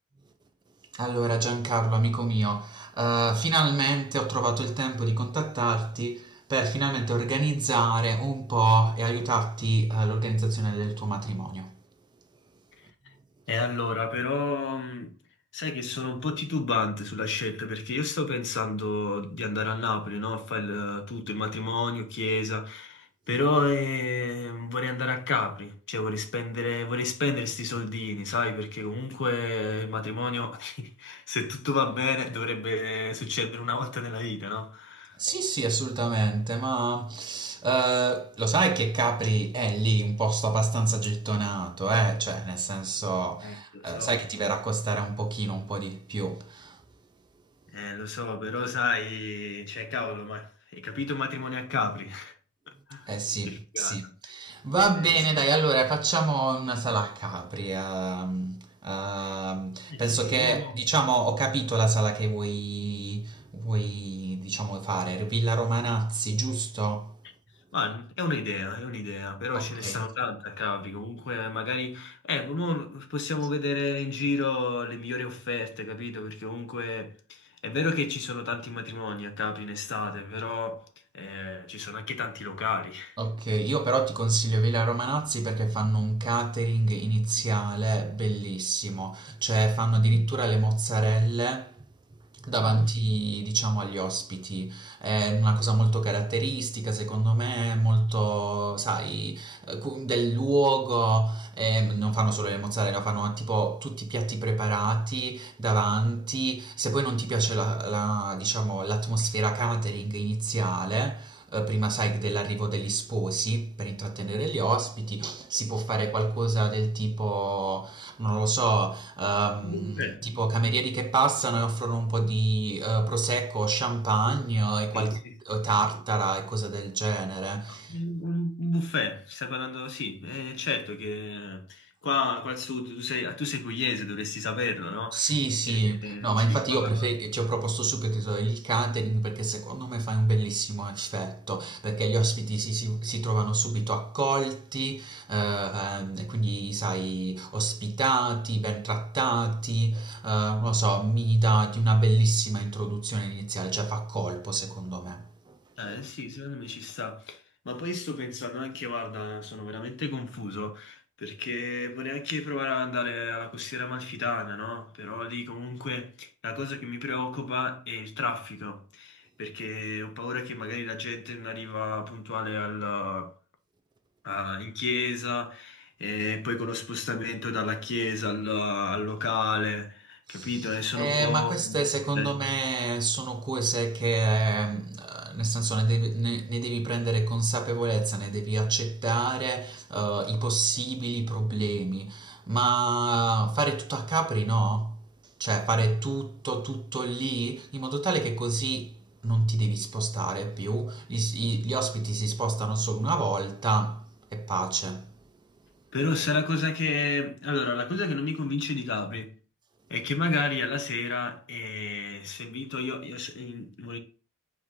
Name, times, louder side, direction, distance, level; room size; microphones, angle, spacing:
voice 1, 0.9-11.7 35.2-46.8 53.1-67.2 69.5-70.0 83.2-91.8 92.3-125.2 125.5-128.0 135.1-155.6 155.8-156.0 180.3-180.6 180.9-195.0 195.4-199.0 199.2-204.0 204.3-205.1, right 3 dB, 20° right, 0.3 m, -27 dB
voice 2, 13.5-15.1 15.5-35.2 43.4-44.2 47.7-52.3 52.9-53.1 53.4-54.1 54.9-55.1 59.2-59.4 59.9-60.7 67.7-80.8 81.1-83.2 92.6-92.8 119.6-120.2 124.9-125.3 127.9-135.3 135.7-137.0 155.8-157.4 157.7-173.3 174.2-181.8 182.1-182.3 205.9-209.3 209.9-214.0, left 4 dB, 55° left, 0.7 m, -31 dB
4.7 x 2.9 x 3.6 m
head